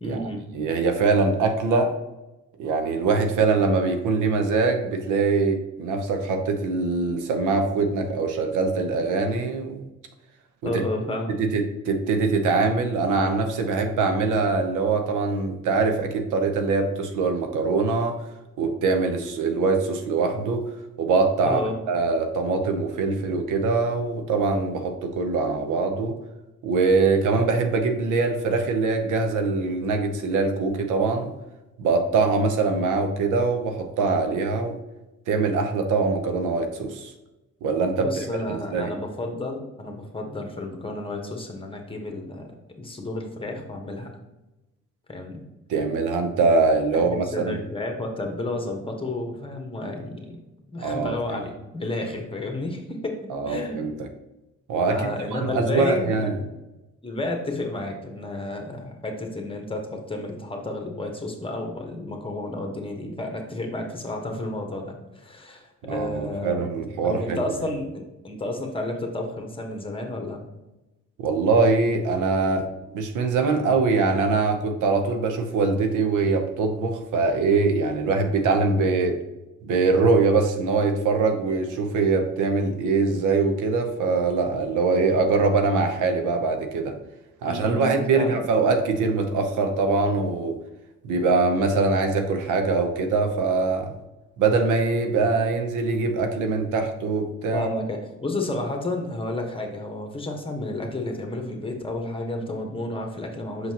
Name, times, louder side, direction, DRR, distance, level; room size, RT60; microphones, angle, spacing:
voice 1, 0.0-0.5 10.6-11.3 21.4-21.8 38.0-42.5 42.8-44.2 45.1-45.4 46.9-50.4 50.7-53.9 54.9-56.2 57.0-70.4 87.4-88.5 97.5-103.7, left 2 dB, 15° left, 3 dB, 1.3 m, -31 dB
voice 2, 0.5-1.9 2.6-9.8 10.6-10.7 11.4-18.2 18.6-20.6 21.0-21.6 21.9-26.1 26.6-31.3 31.8-34.8 35.3-37.1 37.6-38.9 45.7-47.6 50.8-51.4 53.3-53.9 54.7-55.0 55.3-56.3 65.8-67.4 71.2-79.2 79.6-86.9 87.4-90.5 91.0-93.9 94.4-97.7, right 4 dB, 85° right, 6 dB, 0.9 m, -23 dB
5.7 x 5.7 x 2.9 m, 1.0 s
cardioid pair, 90°, 30 cm